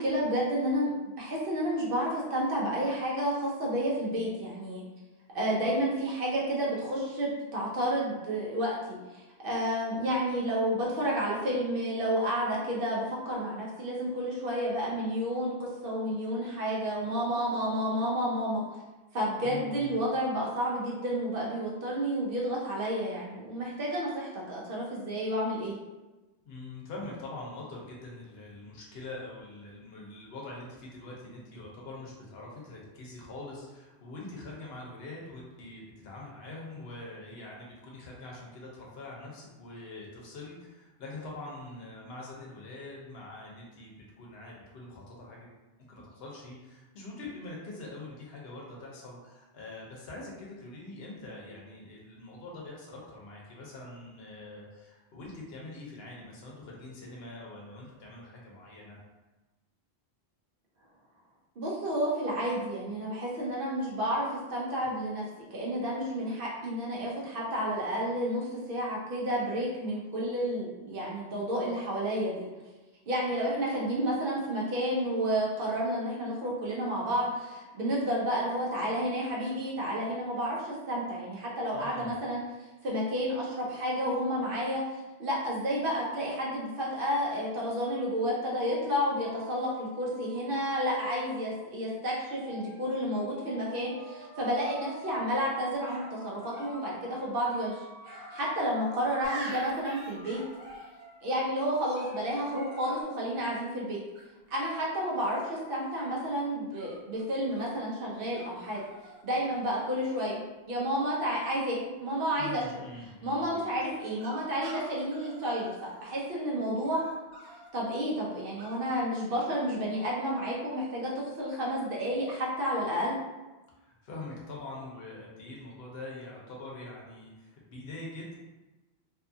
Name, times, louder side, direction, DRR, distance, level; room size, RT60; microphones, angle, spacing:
voice 1, 0.0-4.8 5.3-18.6 19.1-25.8 61.6-65.2 65.5-72.5 73.1-82.4 82.8-97.8 98.1-100.4 101.2-104.0 104.5-108.8 109.2-112.6 113.2-117.0 117.7-121.1 121.4-123.2, equal, 60° right, -4 dB, 0.8 m, -31 dB
voice 2, 19.4-20.0 26.4-45.5 45.9-59.0 81.7-82.1 112.4-113.5 123.8-128.4, left 2 dB, 70° left, -3 dB, 0.8 m, -44 dB
sound 1, 88.5-91.6 92.3-101.3 101.9-103.0, equal, 20° left, 1.2 m, -48 dB
sound 2, 99.2-101.0 104.1-104.6 105.3-106.1 106.7-107.7 108.3-108.5 108.7-109.2 109.5-110.1 113.8-116.3 116.8-117.7 118.6-118.8, right 2 dB, 90° right, 0.9 m, -47 dB
2.6 x 2.3 x 2.6 m, 1.1 s
omnidirectional pair, 1.1 m